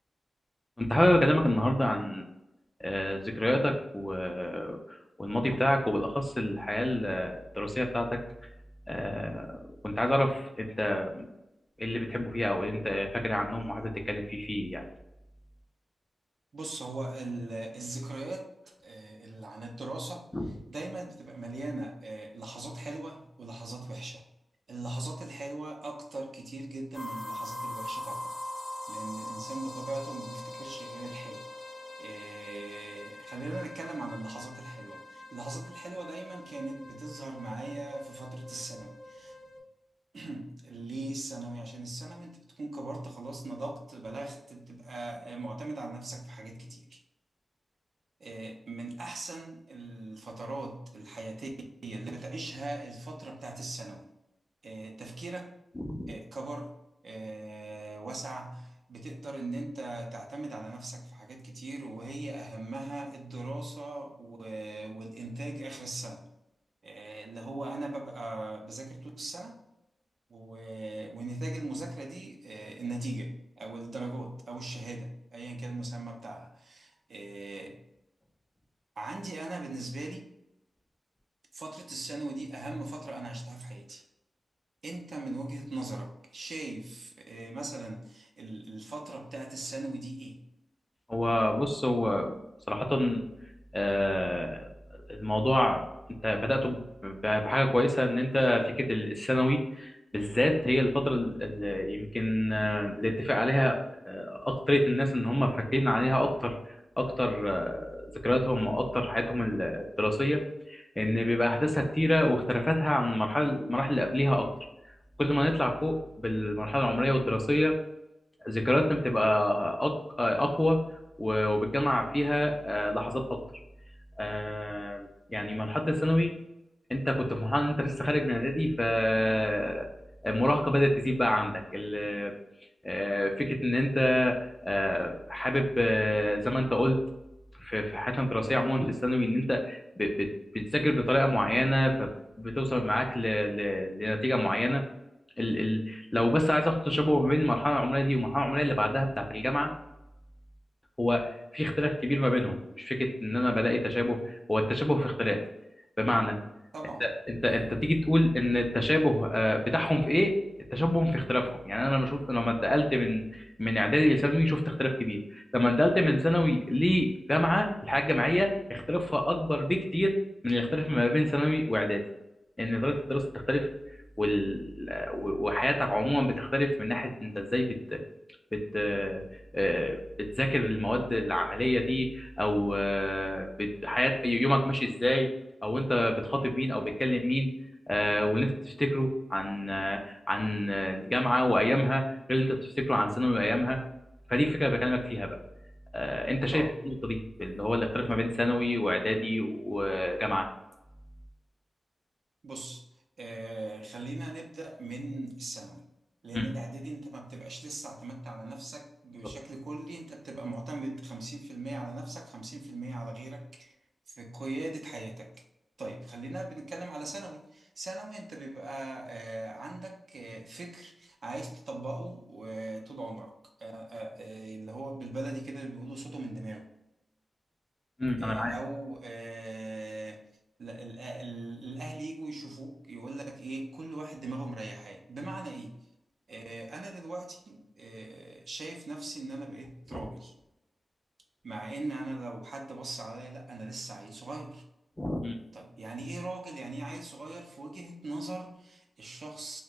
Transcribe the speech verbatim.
كنت حابب أكلمك النهاردة عن آه، ذكرياتك و- والماضي بتاعك وبالأخص الحياة الدراسية بتاعتك. آه، كنت عايز أعرف أنت إيه اللي بتحبه فيها أو إيه أنت فاكر عنهم وحابب تتكلم فيه فيه يعني. بص هو ال- الذكريات آه، اللي عن الدراسة دايما بتبقى مليانة آه، لحظات حلوة ولحظات وحشة. اللحظات الحلوة أكتر كتير جدا من اللحظات الوحشة طبعا، لأن الإنسان بطبيعته ما بيفتكرش غير الحلو. آه، خلينا نتكلم عن اللحظات الحلوة. اللحظات الحلوة دايما كانت بتظهر معايا في فترة الثانوي. ليه الثانوي؟ عشان الثانوي انت بتكون كبرت خلاص، نضجت، بلغت، بتبقى معتمد على نفسك في حاجات كتير. آه، من أحسن الفترات الحياتية اللي بتعيشها الفترة بتاعت الثانوي. آه، تفكيرك آه، كبر، آه، وسع، بتقدر إن أنت تعتمد على نفسك في حاجات كتير، وهي أهمها الدراسة و- والإنتاج آخر السنة. آه، اللي هو أنا ببقى بذاكر طول السنة، و- ونتاج المذاكرة دي آه، النتيجة أو الدرجات أو الشهادة أيا كان المسمى بتاعها. آه، عندي أنا بالنسبة لي فترة الثانوي دي أهم فترة أنا عشتها في حياتي. أنت من وجهة نظرك شايف آه، مثلا ال- الفترة بتاعت الثانوي دي إيه؟ هو بص هو صراحة، آه، الموضوع أنت بدأته ب- بحاجة كويسة إن أنت فكرة الثانوي بالذات هي الفترة اللي يمكن آه، اللي اتفق عليها آه، أكترية الناس إن هم فاكرين عليها أكتر أكتر آه، ذكرياتهم وأكتر حياتهم الدراسية، ان بيبقى احداثها كتيره واختلافاتها عن المرحله المراحل اللي قبليها اكتر. كل ما نطلع فوق بالمرحله العمريه والدراسيه ذكرياتنا بتبقى أق... اقوى و- وبتجمع فيها آه، لحظات اكتر. آه، يعني مرحله الثانوي انت كنت في مرحله ان انت لسه خارج من اعدادي، ف المراهقه بدات تزيد بقى عندك ال- آه، فكره ان انت آه، حابب، آه، زي ما انت قلت في في حياتنا الدراسيه عموما في الثانوي ان انت ب- بت- بتذاكر بطريقه معينه فبتوصل معاك ل- ل- لنتيجه معينه. ال ال لو بس عايز اخد تشابه ما بين المرحله العمريه دي والمرحله العمريه اللي بعدها بتاعه الجامعه، هو في اختلاف كبير ما بينهم، مش فكره ان انا بلاقي تشابه، هو التشابه في اختلاف. بمعنى انت طبعا. انت انت تيجي تقول ان التشابه آه، بتاعهم في ايه، التشابه في اختلافهم. يعني انا لما اشوف لما انتقلت من من اعدادي لثانوي شفت اختلاف كبير، لما انتقلت من ثانوي لجامعه الحياه الجامعيه اختلافها اكبر بكتير من الاختلاف ما بين ثانوي واعدادي، ان طريقه الدراسه بتختلف وال... وحياتك عموما بتختلف من ناحيه انت ازاي بت... بت آه، بتذاكر المواد العمليه دي، او آه، بت... حياه يومك ماشي ازاي، او انت بتخاطب مين او بتكلم مين. آه، واللي انت بتفتكره عن آه، عن الجامعه وايامها غير اللي انت بتفتكره عن ثانوي وايامها. فدي الفكره اللي بكلمك فيها بقى. آه، انت شايف إيه طبعا. النقطه دي اللي هو الاختلاف ما بين ثانوي واعدادي وجامعه؟ بص، آه خلينا نبدأ من الثانوي، لأن مم. الإعدادي أنت ما بتبقاش لسه اعتمدت على نفسك بالظبط. بشكل كلي، أنت بتبقى معتمد خمسين في المية على نفسك، خمسين في المية على غيرك في قيادة حياتك. طيب خلينا بنتكلم على ثانوي. ثانوي أنت بيبقى آه عندك آه فكر عايز تطبقه آه طول عمرك، آه آه آه اللي هو بالبلدي كده بيقولوا صوته من دماغه. مم. انا آه، معاك. او آه، لا- ال- ال- الاهل يجوا يشوفوك يقول لك ايه، كل واحد دماغه مريحاه. بمعنى ايه؟ آه، انا دلوقتي آه، شايف نفسي ان انا بقيت راجل، مع ان انا لو حد بص عليا لا انا لسه عيل صغير. مم. طب يعني ايه راجل؟ يعني ايه عيل صغير في وجهة نظر الشخص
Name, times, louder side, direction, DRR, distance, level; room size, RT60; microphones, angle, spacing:
voice 1, 0.8-2.2 2.8-8.2 8.9-11.2 11.8-14.8 20.3-20.5 55.8-56.2 91.1-92.4 92.7-93.2 93.7-94.7 95.1-95.8 96.2-103.8 104.1-106.6 107.0-110.4 110.7-114.5 115.2-117.8 118.4-120.8 121.2-123.4 124.2-126.3 126.9-129.9 130.2-132.3 132.8-137.0 137.6-142.1 142.4-144.8 145.4-149.7 151.0-155.4 156.0-156.4 157.0-160.3 160.7-170.2 170.4-172.0 172.6-173.7 174.2-178.0 178.5-179.2 179.5-185.3 185.6-187.6 187.9-193.8 194.3-195.4 195.9-200.5 206.3-206.5 228.0-228.6 239.9-240.0 245.0-245.4, left 1 dB, 15° left, 3 dB, 0.4 m, -27 dB
voice 2, 16.5-20.3 20.7-24.2 24.7-28.1 28.9-31.4 32.0-39.4 40.1-47.0 48.2-51.5 51.8-54.1 54.6-55.5 56.1-56.7 57.0-66.2 66.8-69.6 70.3-77.8 79.0-80.3 81.5-84.0 84.8-90.4 156.7-157.1 196.5-196.7 202.4-202.8 203.2-205.8 206.2-213.7 214.1-215.3 215.8-223.3 223.6-226.7 228.2-230.2 230.6-235.7 236.3-240.3 241.4-244.6 245.5-249.6, right 2 dB, 65° right, 2 dB, 0.5 m, -40 dB
sound 1, 26.9-39.6, left 1 dB, 65° left, 0.7 m, -43 dB
2.8 x 2.1 x 3.5 m, 0.88 s
wide cardioid pair, 130°, 0 cm